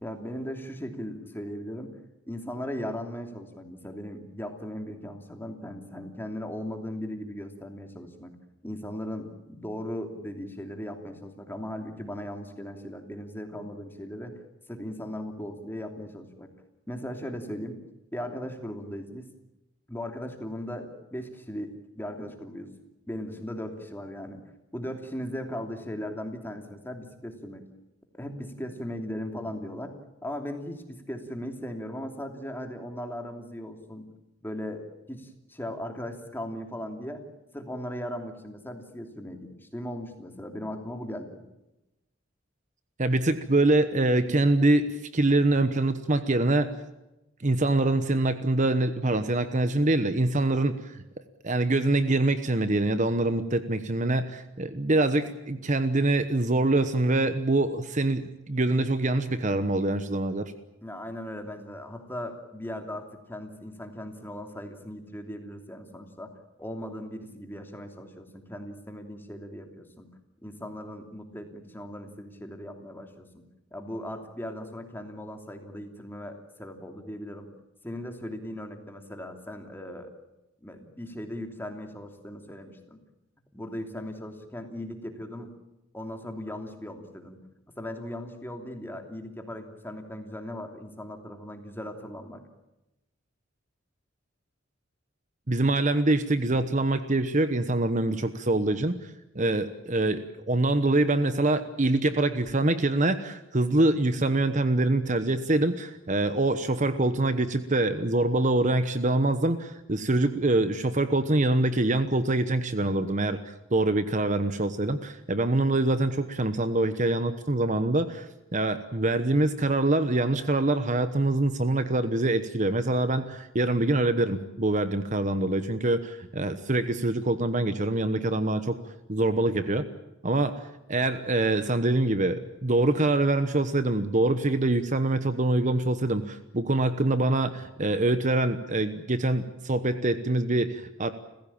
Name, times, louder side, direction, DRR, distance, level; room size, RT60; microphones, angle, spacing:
voice 1, 0.0-1.9 2.3-8.4 8.6-14.3 14.7-16.5 16.9-17.8 18.1-19.2 19.9-22.8 23.1-24.4 24.7-27.7 28.1-34.1 34.4-37.2 37.5-41.4 60.8-66.3 66.6-70.1 70.4-73.5 73.7-77.5 77.8-80.1 80.6-83.0 83.5-85.5 85.9-87.4 87.8-92.4, equal, 10° left, 4 dB, 2.9 m, -38 dB
voice 2, 43.0-46.7 47.4-51.0 51.4-60.5 95.5-100.2 100.5-128.8 129.1-129.8 130.2-141.1, right 2 dB, 35° right, 10 dB, 1.0 m, -25 dB
30.0 x 16.0 x 8.7 m, 0.96 s
head